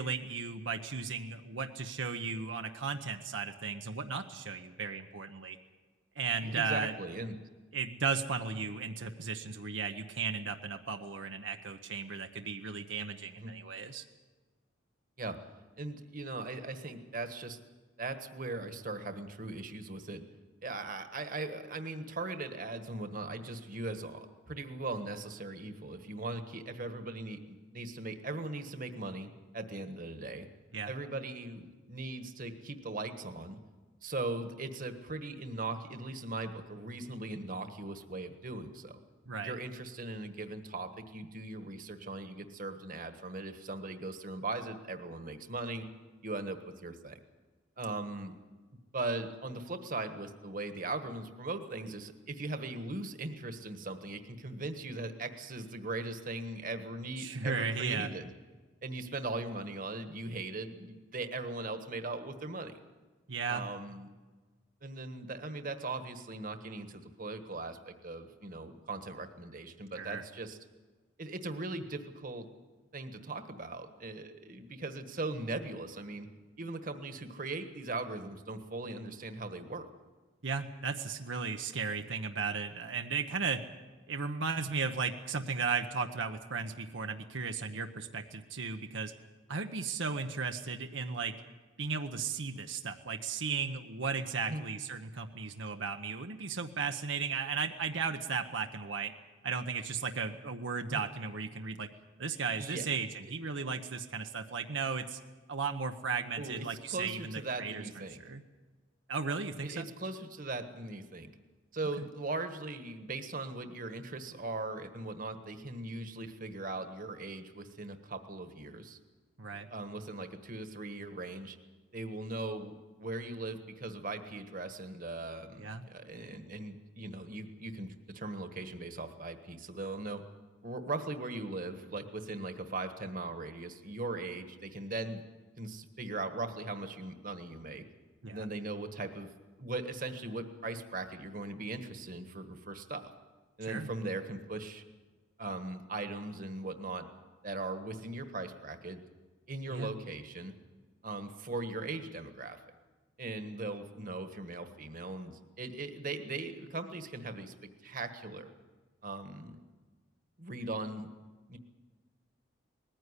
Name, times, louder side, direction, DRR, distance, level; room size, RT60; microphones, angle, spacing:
voice 1, 0.0-5.6 6.2-6.9 7.7-14.0 30.7-30.9 39.3-39.5 57.2-58.1 63.3-63.6 70.0-70.3 80.4-83.6 84.1-89.1 89.5-91.3 91.8-99.1 99.4-101.9 102.2-105.2 105.5-107.8 108.1-108.4 109.1-109.9 119.4-119.7 125.6-125.8 138.2-138.5 143.7-143.9 149.7-150.0, right 5 dB, 80° right, 5 dB, 1.0 m, -35 dB
voice 2, 6.4-7.4 13.4-13.5 15.2-15.4 15.8-17.6 18.0-20.2 20.6-30.5 30.8-33.6 34.0-39.0 39.4-45.8 46.2-47.2 47.8-48.4 48.9-58.3 58.8-62.7 63.5-64.1 64.8-70.6 71.2-72.5 72.9-76.3 76.6-79.9 94.4-94.6 100.9-101.0 102.6-103.0 103.2-103.3 106.4-108.2 109.6-111.3 111.7-119.0 119.7-121.6 121.9-130.2 130.6-135.2 135.6-137.8 138.3-139.3 139.6-143.1 143.6-144.8 145.4-147.1 147.4-149.0 149.5-150.5 151.0-152.6 153.2-157.5 157.8-158.5 159.0-159.6 160.4-161.1 161.5-161.6, right 2 dB, 45° right, 9 dB, 1.5 m, -39 dB
20.0 x 15.0 x 9.8 m, 1.3 s
head